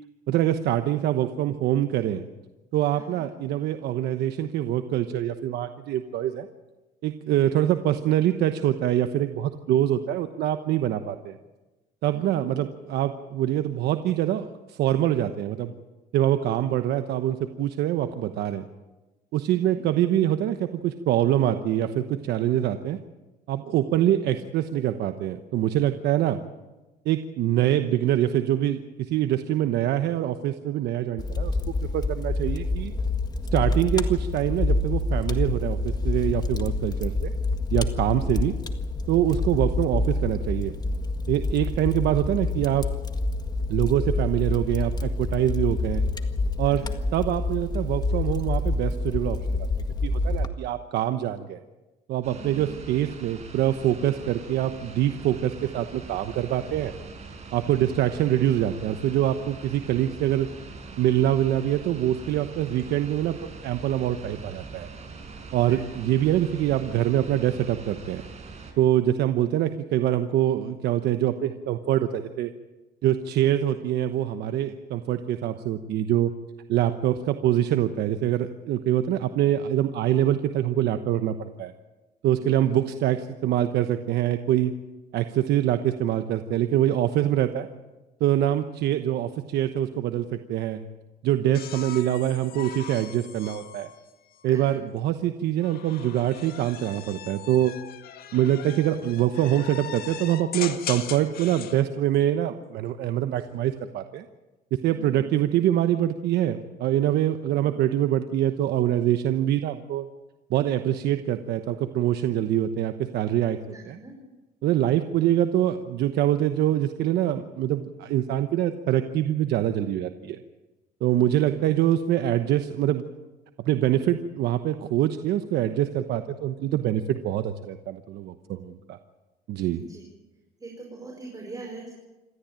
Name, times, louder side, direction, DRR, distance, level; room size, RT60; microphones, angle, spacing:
voice 1, 0.3-2.2 2.7-6.5 7.0-11.4 12.0-15.7 16.1-18.7 19.3-23.0 23.5-26.4 27.0-32.9 33.5-37.3 37.7-38.5 39.1-40.7 41.3-42.9 43.7-46.0 46.6-46.8 47.1-49.7 50.0-51.6 52.1-56.9 57.5-60.5 61.0-63.4 63.6-64.9 65.5-68.2 68.8-72.5 73.0-76.3 76.7-81.7 82.2-84.7 85.1-87.7 88.2-90.8 91.2-93.9 94.4-97.7 98.3-104.2 104.7-110.1 110.5-114.0 114.6-120.4 121.0-123.0 123.6-129.0 129.5-129.8, right 12 dB, 75° right, 9 dB, 1.1 m, -24 dB
voice 2, 2.9-3.3 12.1-12.5 19.5-19.8 46.6-47.0 52.4-52.8 65.6-65.9 82.4-82.7 94.5-94.7 104.9-105.3 113.7-114.1 121.1-121.6 129.7-130.0 130.6-131.9, right 2 dB, 20° right, 0 dB, 5.2 m, -43 dB
Fire, 31.2-50.5, left 2 dB, 25° left, 1.8 m, -27 dB
air con, 52.2-68.7, right 4 dB, 40° right, 5.3 m, -42 dB
sound 1, 91.5-94.8 95.6-101.8 103.3-103.8, left 10 dB, 65° left, 1.9 m, -39 dB
27.5 x 13.5 x 9.0 m, 1.1 s
cardioid pair, 110°, 17 cm